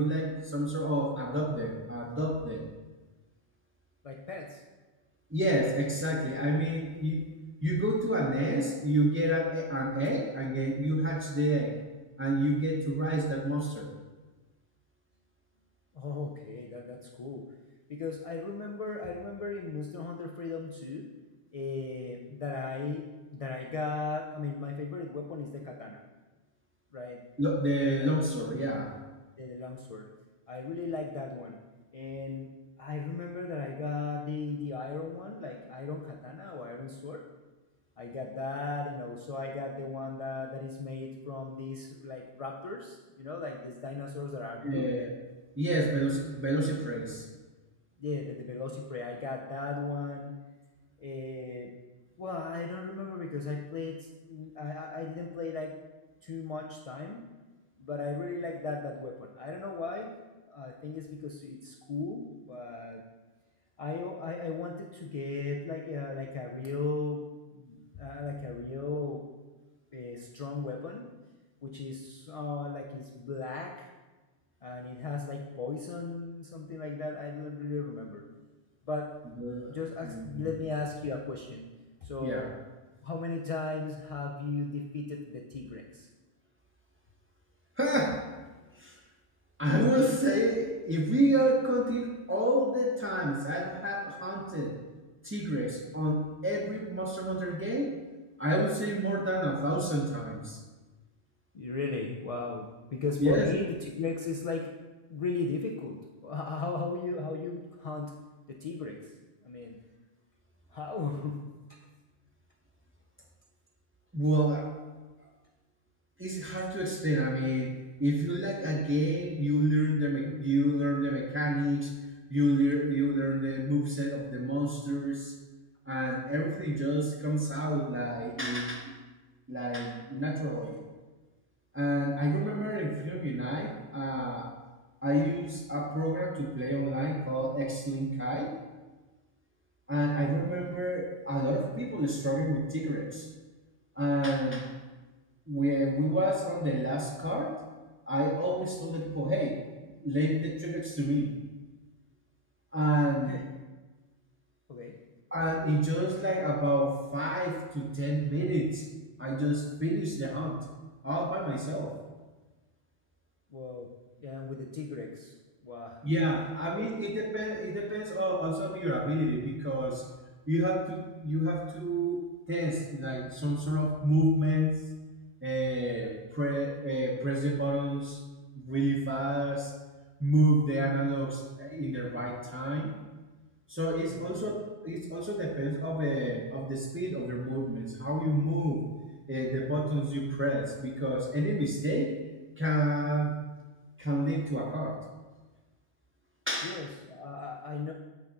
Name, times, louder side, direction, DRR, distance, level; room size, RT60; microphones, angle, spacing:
voice 1, 0.0-2.7 5.3-7.2 7.6-11.7 12.2-13.9 27.4-28.9 44.6-45.1 45.6-47.3 79.4-79.7 80.0-80.5 82.2-82.5 87.8-88.3 88.7-89.0 89.6-94.7 95.2-98.0 98.4-100.6 103.2-103.5 114.1-114.7 116.2-117.7 118.0-121.9 122.3-125.3 125.9-128.9 129.5-130.8 131.7-134.5 135.0-138.5 139.9-143.3 144.0-144.7 145.5-147.6 148.1-149.6 150.0-151.3 152.7-153.4 155.3-158.9 159.2-160.6 161.0-162.0 166.0-170.1 170.5-174.7 175.4-178.2 178.5-179.7 180.2-182.9 183.7-188.8 189.3-192.1 192.6-193.4 194.0-195.0 196.5-196.8, right 1 dB, 15° right, -1 dB, 0.6 m, -29 dB
voice 2, 4.0-4.6 15.9-17.4 17.9-21.1 21.5-23.0 23.3-26.0 26.9-27.2 29.4-30.1 30.5-31.6 31.9-32.5 32.8-37.2 38.0-44.9 48.0-50.4 51.0-51.7 52.2-55.7 56.2-57.2 57.8-60.1 60.5-63.0 63.8-67.2 67.5-69.2 69.9-71.1 71.6-73.9 74.6-78.2 78.8-79.1 79.7-81.7 82.0-82.5 83.0-86.1 101.5-104.7 105.1-108.1 108.5-109.1 109.4-109.8 110.7-111.4 111.7-111.8 140.0-140.4 153.3-153.4 154.7-155.0 163.5-163.9 164.2-165.3 165.6-166.0 166.8-166.9 184.1-184.5 196.6-197.9, left 4 dB, 65° left, 1 dB, 0.3 m, -37 dB
8.1 x 3.5 x 3.8 m, 1.2 s
omnidirectional pair, 1.2 m